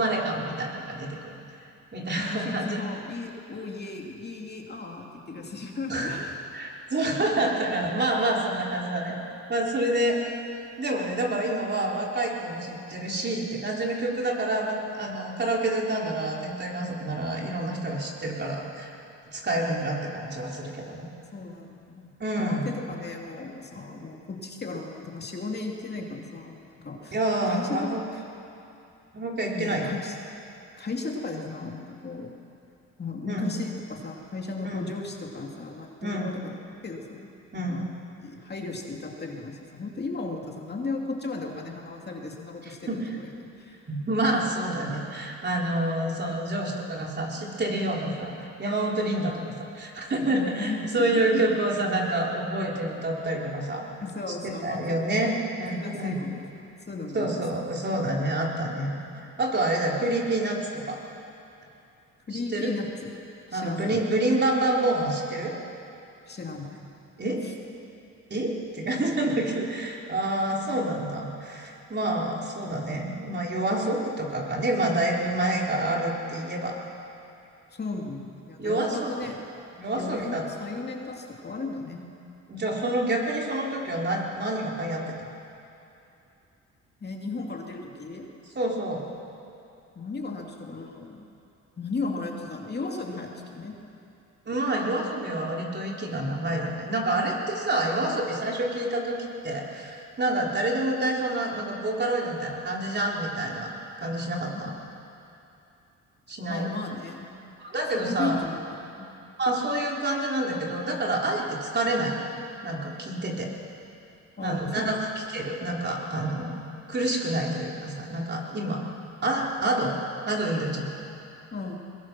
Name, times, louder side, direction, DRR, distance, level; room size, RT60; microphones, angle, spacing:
voice 1, 0.0-1.4 1.9-2.8 5.9-6.2 6.5-9.2 9.5-10.2 10.8-18.9 19.3-21.0 22.2-22.7 27.1-28.0 29.1-29.9 33.3-33.5 34.6-34.8 36.0-36.3 37.5-37.8 42.9-43.0 43.9-49.3 49.6-53.8 54.4-55.3 55.6-56.2 57.1-59.0 59.4-61.0 62.3-62.7 63.5-65.5 67.2-67.4 68.3-76.8 78.6-79.1 79.7-80.5 82.5-85.0 88.6-89.0 94.5-103.7 104.0-104.7 106.3-106.7 107.6-108.4 109.4-112.4 112.6-113.5 114.4-116.6 116.9-118.8 119.2-120.0 120.2-120.9, right 1 dB, 35° right, -2 dB, 3.9 m, -28 dB
voice 2, 2.2-6.3 20.9-22.1 22.4-27.2 27.5-28.2 29.6-30.1 30.8-32.4 33.0-36.5 36.8-37.3 37.5-37.9 38.2-43.9 50.3-51.4 54.0-55.3 55.7-57.3 57.5-57.6 62.3-63.1 63.5-64.0 66.3-66.8 67.4-67.5 77.7-79.4 79.9-82.0 87.0-88.3 89.9-91.3 91.8-93.8 106.5-107.3 107.9-109.1 114.4-114.9 121.5-121.8, left 3 dB, 35° left, 0 dB, 2.7 m, -35 dB
22.0 x 21.0 x 6.1 m, 2.7 s
cardioid pair, 90°, 30 cm